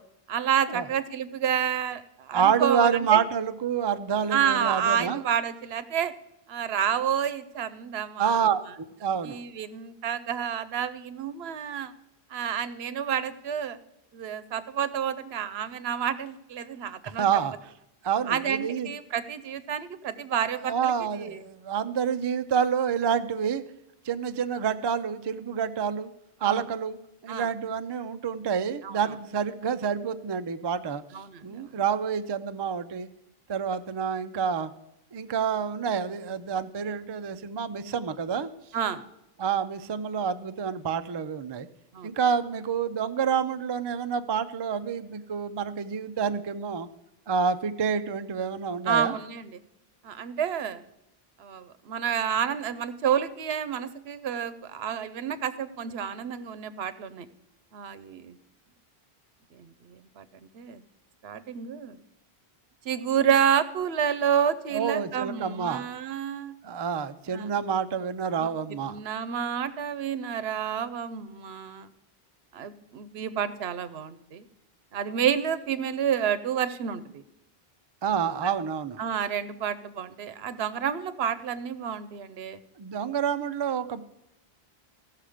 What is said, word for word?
అలా ఆ! చక్కగా చిలిపిగా ఆడువారి అనుకోవాలంటే మాటలకు అర్థాలు ఆ! నేను అదేనా? ఆయన పాడొచ్చు. లేతే ఆహ్, రావోయి ఆ! చందమామ ఈ అవును. వింత గాథ వినుమా ఆహ్, అని నేను పాడొచ్చు. స సతమతమవుతుంటే పోతుంటే ఆమె నా మాట వింటలేదు అతను ఆ! చెప్పొచ్చు. అవును. అదంటే ఇది ఇది ప్రతి జీవితానికి ప్రతి ఆ! భార్యాభర్తలకి ఇది అది అందరి జీవితాల్లో ఇలాంటివి చిన్న చిన్న ఘట్టాలు, చిలిపి ఘట్టాలు, అవును. అలకలు ఆ! ఇలాంటివన్నీ ఉంటూ ఉంటాయి. దానికి అవునవును. సరిగ్గా సరిపోతుందండి ఈ పాట. అవునండి. హ్మ్. అవును. 'రాబోయే చందమా' ఒకటి. తర్వాతన ఇంకా, ఇంకా ఉన్నాయి. అది దాని పేరేంటో అదే సినిమా 'మిస్సమ్మ' కదా! ఆ! ఆ! 'మిస్సమ్మ'లో అద్భుతమైన పాటలవి ఉన్నాయి. అవును. ఇంకా మీకు 'దొంగ రాముడులోని' ఏమన్నా పాటలు అవి మీకు మనకి జీవితానికేమో ఆహ్, ఫిట్ అయ్యేటువంటివేమన్నా ఆ! ఉన్నాయా? ఉన్నాయండి. ఆ! అంటే ఆహ్, మన ఆనంద మన చెవులకి, మనసుకి ఆహ్, విన్న కాసేపు కొంచెం ఆనందంగా ఉండే పాటలున్నాయి. ఆహ్, ఈ ఇదేంటి ఏం పాటంటే స్టార్టింగు చిగురాకులలో ఓహ్! చిలకమ్మ 'చిలకమ్మ' ఆ! ఆ! చిన్న మాట వినరావమ్మా. చిన్న మాట వినరావమ్మా ఆహ్, ఈ పాట చాలా బావుంటది. అది మెయిల్, ఫీమేల్ రెండు వెర్షన్ ఉంటది. ఆ! అవునవును. ఆ! రెండు పాటలు బావుంటాయి. ఆ 'దొంగరాముడులో' పాటలన్నీ బావుంటాయండి. 'దొంగరాముడులో' ఒక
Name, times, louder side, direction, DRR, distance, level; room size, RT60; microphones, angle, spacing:
voice 1, 0.3-3.2 4.3-6.1 6.5-8.5 9.3-11.9 12.3-13.8 14.1-17.2 18.3-21.4 26.4-26.6 27.3-27.5 28.8-29.1 31.1-31.6 38.7-39.0 41.9-42.1 48.8-49.5 50.0-50.8 51.4-57.3 57.7-58.3 59.5-60.8 61.2-62.0 62.8-66.5 67.3-67.5 68.4-68.5 68.8-71.9 72.5-74.4 74.9-77.2 78.4-78.5 79.0-82.6, right 8 dB, 80° right, 14 dB, 0.9 m, -29 dB
voice 2, 2.3-5.2 8.2-9.4 17.0-17.7 18.0-18.9 20.6-23.6 24.0-26.1 26.4-27.0 27.2-31.0 31.4-33.1 33.5-34.7 35.1-38.5 39.4-41.7 42.0-46.9 47.3-49.1 64.7-65.8 66.6-69.0 78.0-79.0 82.8-84.0, right 7 dB, 40° right, 10 dB, 0.4 m, -28 dB
15.5 x 6.5 x 5.0 m, 0.83 s
omnidirectional pair, 1.0 m